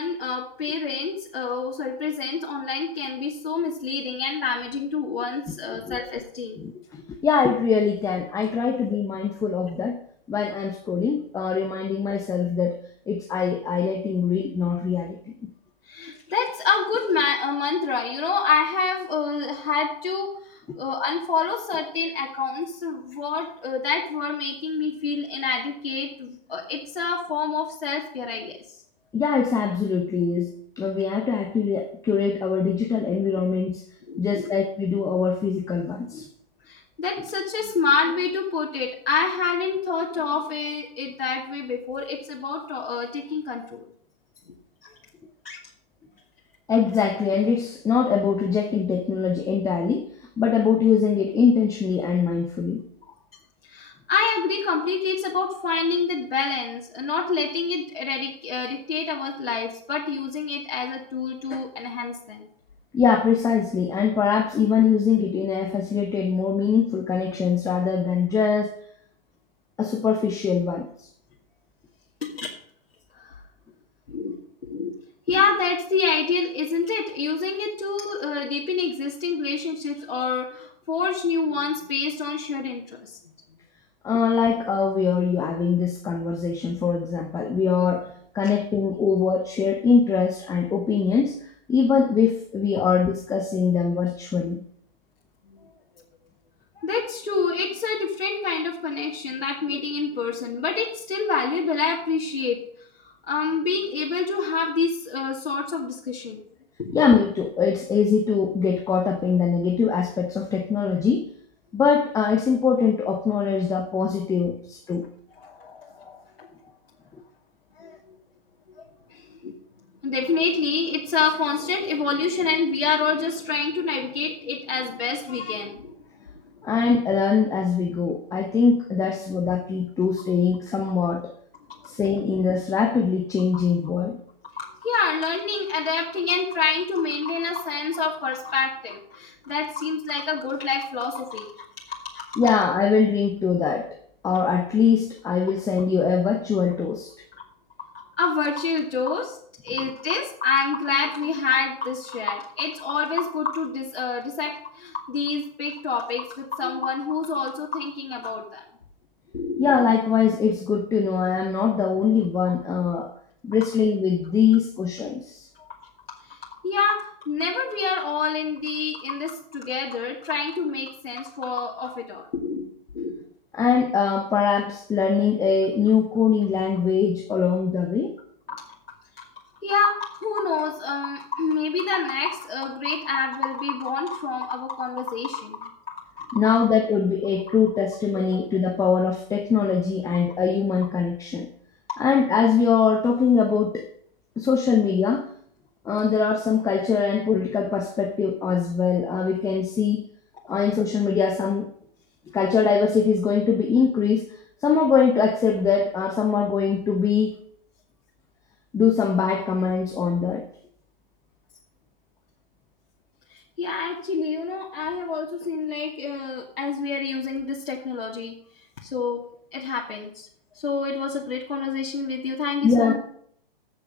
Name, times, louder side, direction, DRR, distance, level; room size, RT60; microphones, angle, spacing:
voice 1, 0.0-6.6 15.9-28.5 34.1-34.5 36.7-43.8 44.8-44.9 45.4-45.6 53.7-62.5 72.2-72.5 73.2-73.4 74.1-74.3 74.6-74.9 75.3-83.2 95.5-95.6 96.8-102.6 103.3-106.4 106.8-106.9 115.4-116.5 117.8-118.0 118.8-119.5 120.0-125.9 134.6-142.4 147.9-149.4 149.6-158.6 159.3-159.6 165.6-165.7 166.6-172.7 172.9-173.1 178.5-178.6 179.2-179.3 179.6-186.2 188.1-188.4 213.6-218.3 218.8-219.2 219.5-220.3 220.6-223.0, left 5 dB, 80° left, -3 dB, 2.4 m, -27 dB
voice 2, 5.7-6.0 6.6-10.0 10.3-12.8 13.1-15.5 20.7-20.8 29.1-33.8 34.2-36.3 46.7-50.1 50.4-52.8 62.9-68.7 69.8-71.1 84.0-94.6 106.9-111.3 111.7-115.0 126.6-131.3 131.9-134.2 142.4-143.9 144.2-147.1 159.6-163.1 163.4-165.5 173.5-178.1 186.3-191.5 192.0-193.9 194.4-195.3 195.8-200.0 200.5-201.7 202.3-207.4 208.7-210.4 222.6-223.0, left 6 dB, 10° left, 3 dB, 0.9 m, -22 dB
14.5 x 6.8 x 5.5 m, 0.62 s
hypercardioid pair, 125°, 29 cm